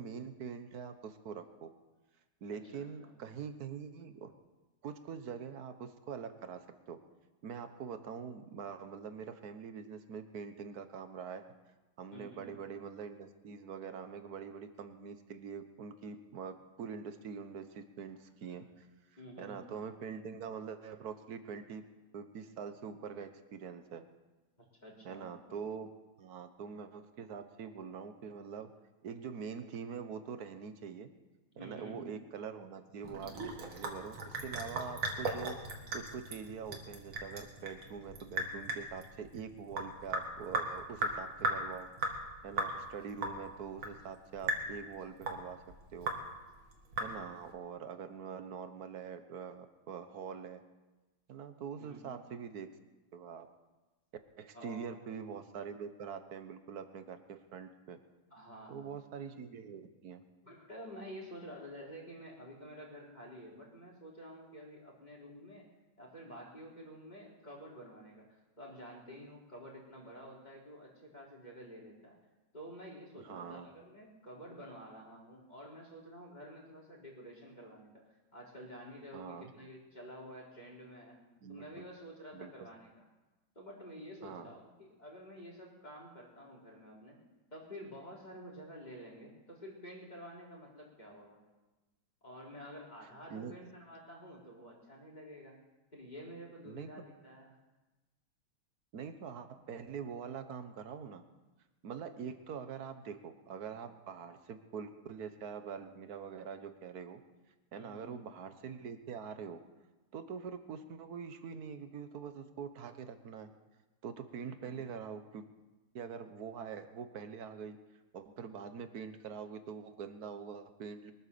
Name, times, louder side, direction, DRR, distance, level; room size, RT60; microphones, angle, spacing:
voice 1, 0.0-1.7 2.4-4.3 4.8-7.0 7.4-11.5 12.0-18.9 19.4-21.8 22.1-24.0 25.0-25.9 26.2-28.7 29.0-31.1 31.6-35.6 35.9-41.9 42.4-45.6 45.9-46.1 47.0-50.6 51.3-52.7 53.1-53.5 54.4-58.0 58.7-60.2 73.2-73.7 79.1-79.5 81.4-81.9 82.3-82.7 84.2-84.5 93.3-93.5 96.7-96.9 98.9-101.2 101.8-107.2 107.7-109.6 110.1-113.5 114.0-115.4 115.9-117.8 118.1-121.1, right 6 dB, 55° right, 9 dB, 1.4 m, -44 dB
voice 2, 2.7-3.1 12.1-12.5 19.2-19.6 24.8-25.6 31.5-32.0 51.8-52.2 54.5-55.0 58.3-59.0 60.4-65.7 66.0-72.2 72.5-78.0 78.3-81.2 81.5-83.0 83.6-87.2 87.5-91.4 92.2-95.6 95.9-97.5 107.7-108.1 114.6-114.7, equal, 20° left, -3 dB, 3.7 m, -50 dB
Sink (filling or washing) / Drip, 33.0-47.5, right 2 dB, 70° right, 2.9 m, -38 dB
22.5 x 9.1 x 6.9 m, 1.1 s
omnidirectional pair, 2.3 m